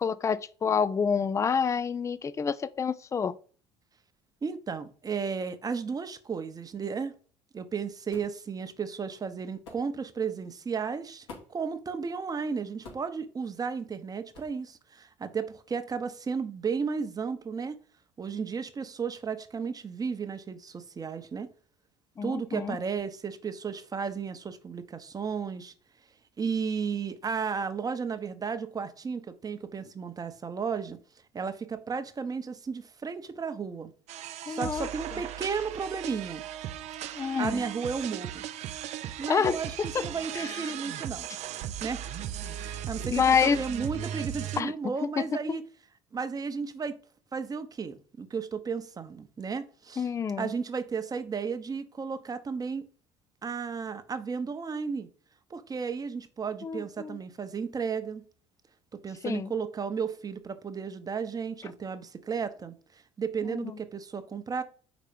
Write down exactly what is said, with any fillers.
Colocar, tipo, algo online, que que você pensou? Então, eh, as duas coisas, né. Eu pensei, assim, as pessoas fazerem compras presenciais, como também online, a gente pode usar a internet para isso, até porque acaba sendo bem mais amplo, né. Hoje em dia as pessoas praticamente vivem nas redes sociais, né. Tudo que Uhum. aparece, as pessoas fazem as suas publicações, e a loja, na verdade, o quartinho que eu tenho, que eu penso em montar essa loja, ela fica praticamente, assim, de frente para a rua. Só que só tem um Nossa. pequeno probleminha, a minha Hum. rua é um morro. Mas eu acho que isso não vai interferir muito não, né. A não ser que a pessoa Mas tenha muita preguiça de subir o morro, mas aí mas aí a gente vai fazer o quê? O que eu estou pensando, né. A Hum. gente vai ter essa ideia de colocar também a a venda online, porque aí a gente pode pensar Uhum. também em fazer entrega. Estou pensando em Sim. colocar o meu filho para poder ajudar a gente, ele tem uma bicicleta, dependendo do que Uhum. a pessoa comprar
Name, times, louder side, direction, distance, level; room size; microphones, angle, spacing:
voice 1, 0.0-3.3 22.2-22.8 34.5-34.9 37.2-37.6 39.3-40.0 40.4-40.5 43.1-43.6 44.6-44.7 45.0-45.4 50.0-50.5 56.6-57.2 59.2-59.5 63.5-63.7, left 6 dB, 20° left, 0.4 m, -28 dB
voice 2, 4.4-7.1 7.5-17.8 18.2-21.5 22.2-25.7 26.4-31.0 31.3-33.9 34.5-36.4 37.4-38.4 39.2-41.3 41.8-42.0 42.5-45.6 46.1-47.0 47.3-50.1 50.4-52.9 53.4-55.1 55.5-58.2 59.0-62.8 63.2-64.6, right 5 dB, 25° right, 0.9 m, -34 dB
sound 1, 8.1-8.4 9.7-9.9 11.3-11.6 12.8-13.2 14.3-14.6, left 3 dB, 85° left, 2.4 m, -46 dB
sound 2, 34.1-44.6, right 11 dB, 55° right, 0.5 m, -37 dB
5.1 x 4.2 x 5.2 m
hypercardioid pair, 65°, 14 cm